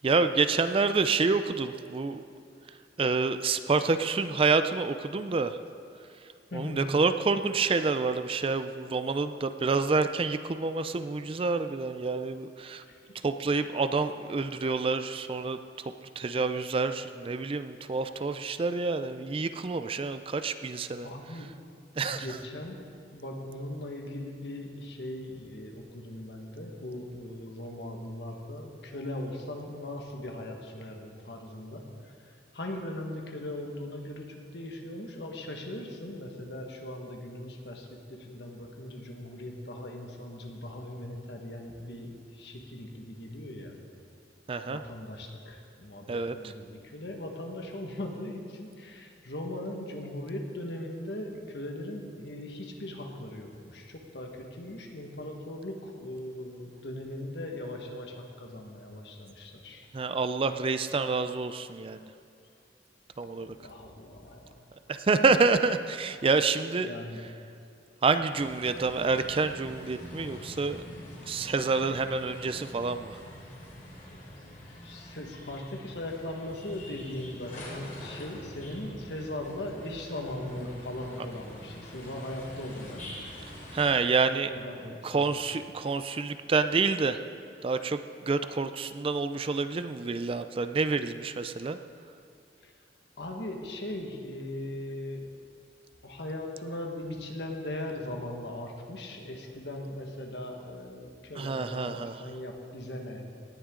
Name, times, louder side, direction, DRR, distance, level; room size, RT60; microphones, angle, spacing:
voice 1, 0.0-2.2 3.0-5.6 6.5-12.8 13.2-21.5 22.0-22.4 44.5-44.8 46.1-46.5 59.9-62.1 63.2-63.5 64.9-66.9 68.0-70.8 71.2-73.2 83.7-84.5 85.0-87.2 87.6-88.0 88.3-91.8 101.4-102.3, right 4 dB, 30° right, 10 dB, 0.4 m, -28 dB
voice 2, 6.5-6.9 12.9-13.1 21.0-21.5 22.0-22.8 23.1-32.1 32.5-43.7 44.7-59.9 63.4-64.5 66.8-67.2 74.4-74.5 74.8-83.3 84.4-85.4 92.6-92.7 93.2-95.3 96.0-103.2, left 1 dB, 70° left, 2 dB, 1.6 m, -39 dB
sound 1, 68.3-83.9, equal, 45° left, 2.9 m, -45 dB
18.5 x 10.0 x 3.8 m, 2.6 s
head